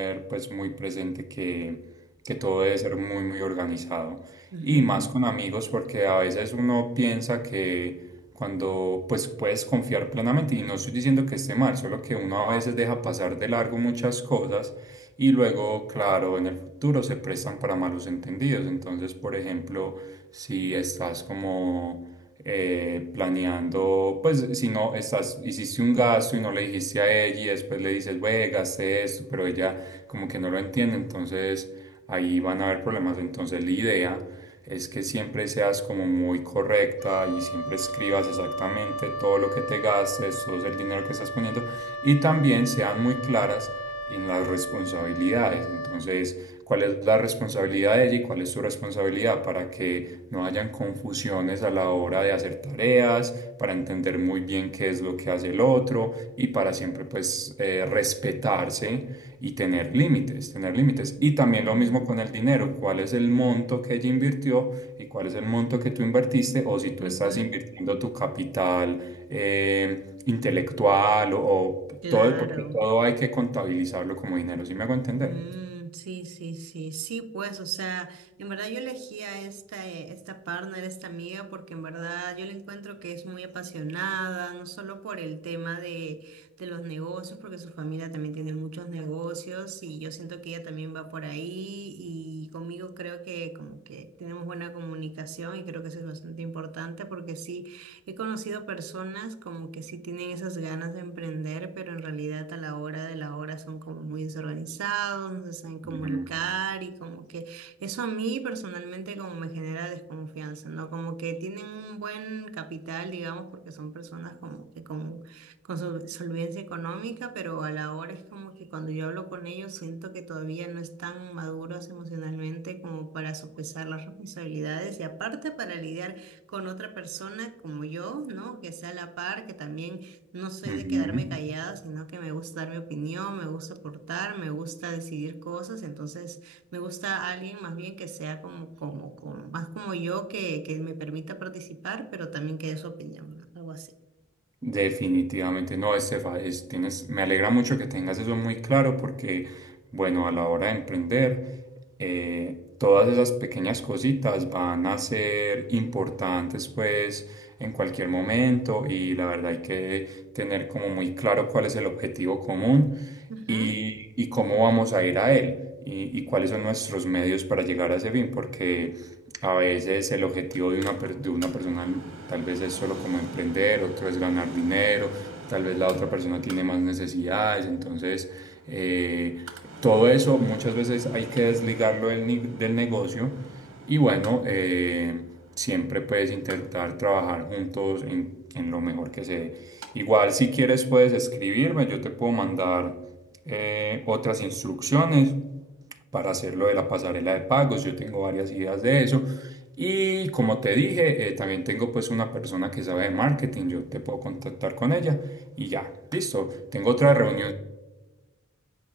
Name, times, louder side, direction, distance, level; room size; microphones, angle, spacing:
voice 1, 0.0-1.8 2.2-8.0 8.4-22.0 22.5-31.7 32.1-43.7 44.1-67.5 67.8-72.4 72.7-75.4 105.9-106.3 130.7-131.3 144.6-151.5 152.0-163.2 163.5-169.1 169.4-179.5 179.8-183.4 183.9-185.3 185.6-193.0 193.5-195.4 196.1-207.5, right 2 dB, 15° right, 0.3 m, -25 dB
voice 2, 4.5-5.1 61.2-62.0 67.0-67.5 72.0-72.8 75.1-143.9 163.3-163.8, right 5 dB, 85° right, 0.4 m, -35 dB
Wind instrument woodwind instrument, 37.0-46.1, right 1 dB, 80° left, 0.5 m, -33 dB
Mechanical fan, 170.5-189.9 190.2-190.3, right 3 dB, 65° right, 0.9 m, -43 dB
9.2 x 4.5 x 2.3 m
head